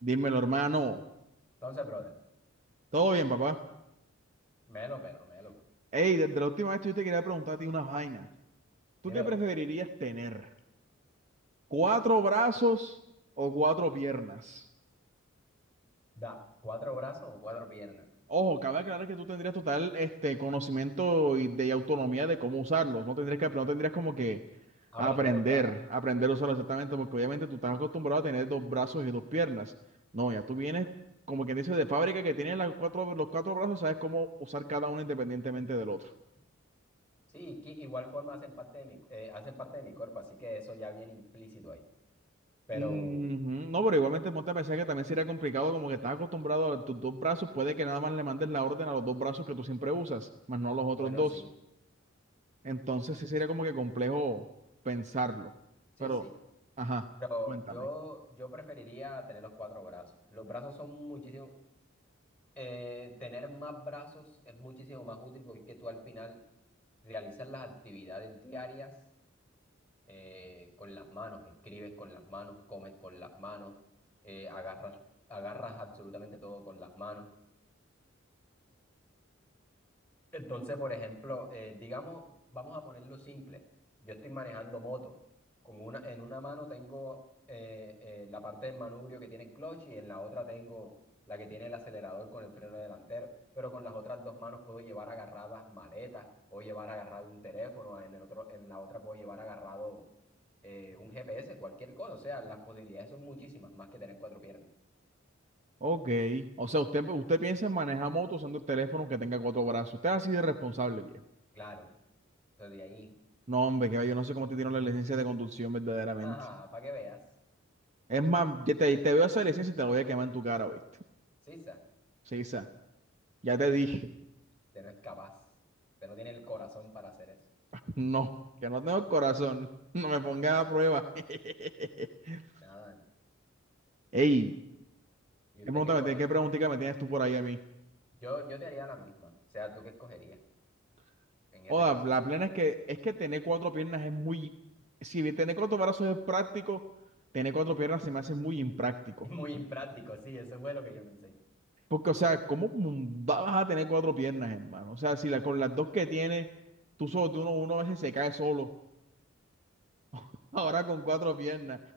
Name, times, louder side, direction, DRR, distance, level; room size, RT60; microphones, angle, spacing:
voice 1, 0.0-1.0 2.9-3.6 5.9-8.3 9.0-10.5 11.7-13.0 13.4-14.7 18.3-24.4 25.0-29.7 30.1-30.9 31.3-36.1 42.7-51.4 52.6-54.5 54.8-55.5 56.0-56.2 56.8-57.0 57.5-57.6 105.8-111.1 113.5-116.4 118.1-120.8 122.3-122.7 123.4-124.1 128.0-128.3 128.6-129.7 129.9-132.4 134.1-134.6 135.7-137.6 141.7-144.5 145.0-146.8 147.3-149.3 151.9-156.5 157.0-158.7 160.1-161.8, right 2 dB, 35° right, 8 dB, 0.9 m, -30 dB
voice 2, 1.6-2.1 4.7-5.6 9.0-9.3 16.2-18.1 24.9-25.8 37.3-41.8 42.7-43.2 50.9-51.5 56.0-56.3 57.3-61.5 62.6-66.4 67.0-68.9 70.1-73.7 74.2-75.0 75.3-77.3 80.3-83.6 84.0-85.2 85.6-87.2 87.5-90.9 91.3-100.1 100.6-104.7 111.5-111.9 112.6-113.1 116.2-117.2 121.4-121.8 124.7-125.3 126.0-127.4 130.5-130.8 132.6-133.0 135.5-136.3 138.2-140.4 141.5-142.0 149.2-151.4, left 1 dB, 5° left, 4 dB, 3.8 m, -43 dB
18.0 x 15.5 x 9.8 m, 0.85 s
head